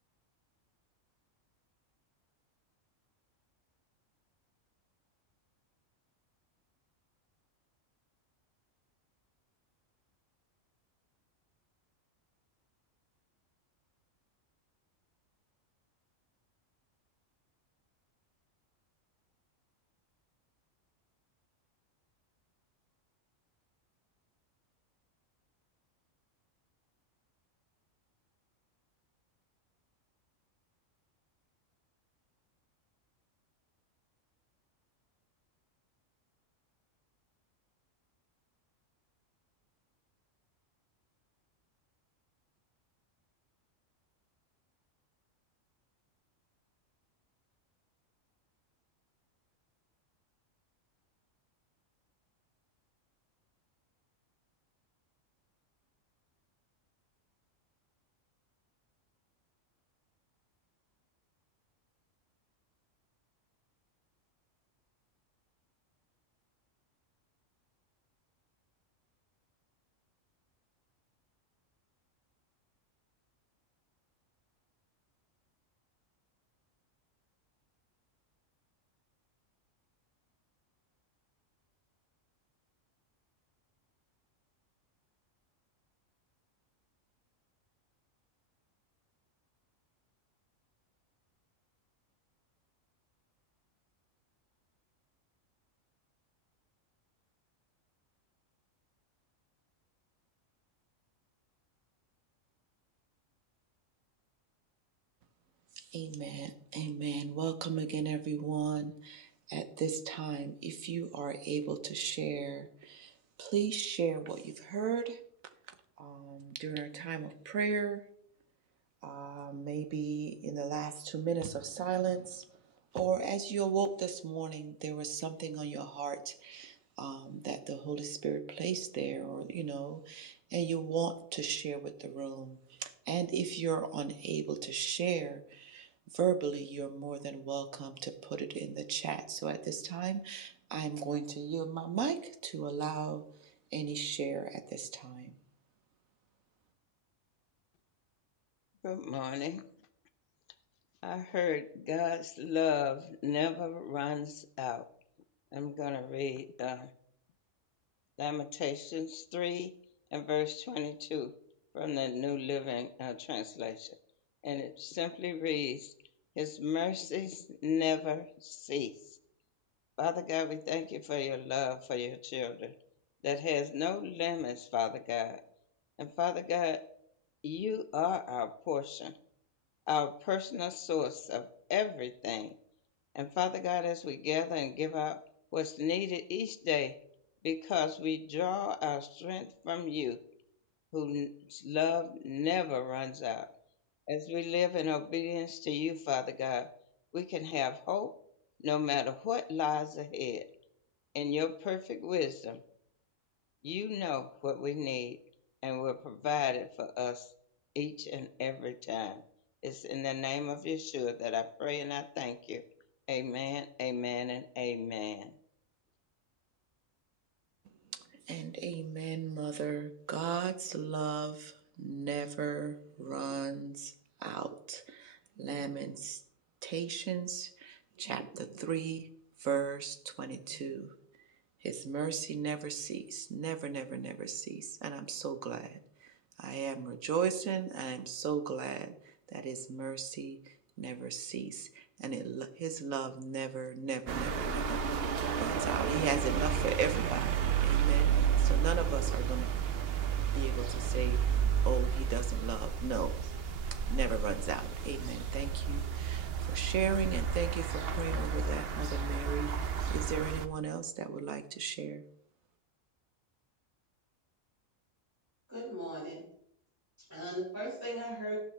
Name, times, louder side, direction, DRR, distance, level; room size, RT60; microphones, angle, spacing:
voice 1, 105.8-113.1 113.4-115.2 116.0-118.0 119.0-122.4 122.9-145.3 217.9-223.9 224.2-226.2 226.6-229.1 229.4-230.9 231.6-249.5 250.3-253.1 253.7-262.0, right 7 dB, 90° right, 10 dB, 1.3 m, -36 dB
voice 2, 148.8-149.6 151.0-154.8 155.5-156.9 158.2-159.7 160.1-161.3 161.7-163.9 164.4-165.9 166.4-168.9 170.0-172.7 173.2-175.4 176.0-176.8 177.4-179.1 179.9-182.5 183.1-185.2 185.5-186.9 187.4-190.2 190.9-193.5 194.1-196.7 197.1-198.1 198.6-200.4 201.1-202.6 203.6-205.2 205.6-207.2 207.8-209.2 209.6-212.6 213.1-215.3, left 8 dB, 60° left, 12 dB, 0.6 m, -34 dB
sound 1, 244.1-260.5, right 7 dB, 55° right, 0.8 m, -31 dB
voice 3, 265.5-266.2 267.1-268.3, right 1 dB, 10° right, -8 dB, 6.0 m, -38 dB
14.0 x 12.0 x 3.3 m, 0.67 s
omnidirectional pair, 1.4 m